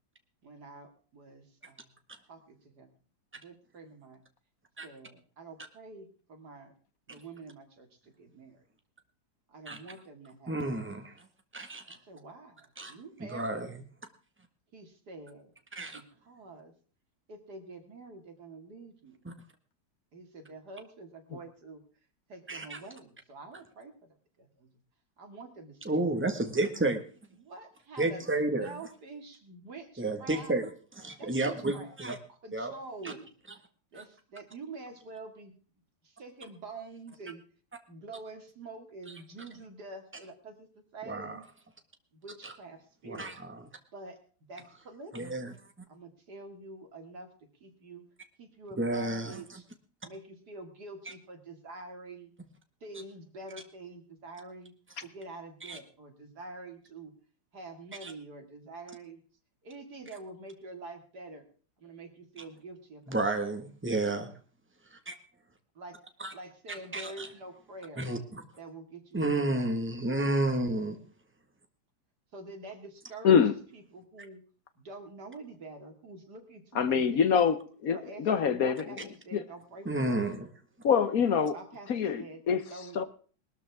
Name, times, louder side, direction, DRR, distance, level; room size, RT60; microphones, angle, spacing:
voice 1, 0.4-1.9 2.3-2.9 3.4-4.2 4.8-6.7 7.1-8.6 9.5-10.7 11.9-13.6 14.7-15.5 15.9-16.7 17.3-19.2 20.1-21.8 22.3-24.7 25.2-26.0 27.3-28.2 28.6-30.5 31.2-32.0 32.4-33.3 33.9-35.5 36.0-37.4 37.9-40.7 40.9-41.4 42.1-43.3 43.9-44.2 44.5-45.4 45.9-47.3 47.6-48.0 48.4-49.7 50.0-52.3 52.8-54.7 55.0-57.1 57.5-59.2 59.6-61.4 61.8-63.2 65.7-66.0 66.3-68.1 68.6-69.7 72.3-74.4 74.8-77.5 77.9-80.2 81.5-82.4 82.7-83.0, right 3 dB, 70° right, 4 dB, 2.9 m, -47 dB
voice 2, 10.5-11.2 11.5-12.0 12.8-12.9 13.2-13.8 15.7-16.0 19.2-19.3 22.5-22.8 25.8-27.0 28.0-28.8 30.0-30.7 31.0-32.2 32.5-32.7 33.0-33.1 33.9-34.0 41.1-41.4 42.4-42.5 43.0-43.6 45.1-45.5 48.8-49.4 55.6-55.8 58.0-58.1 63.1-64.3 65.1-65.2 66.2-66.3 66.9-67.3 68.0-68.4 69.1-71.0 79.8-80.5, right 2 dB, 5° right, 5 dB, 1.5 m, -31 dB
voice 3, 76.7-77.5 77.8-78.8 79.3-79.4 80.8-81.5 81.9-82.6 82.9-83.0, left 7 dB, 60° left, 11 dB, 1.3 m, -24 dB
20.0 x 13.0 x 3.6 m, 0.41 s
omnidirectional pair, 1.8 m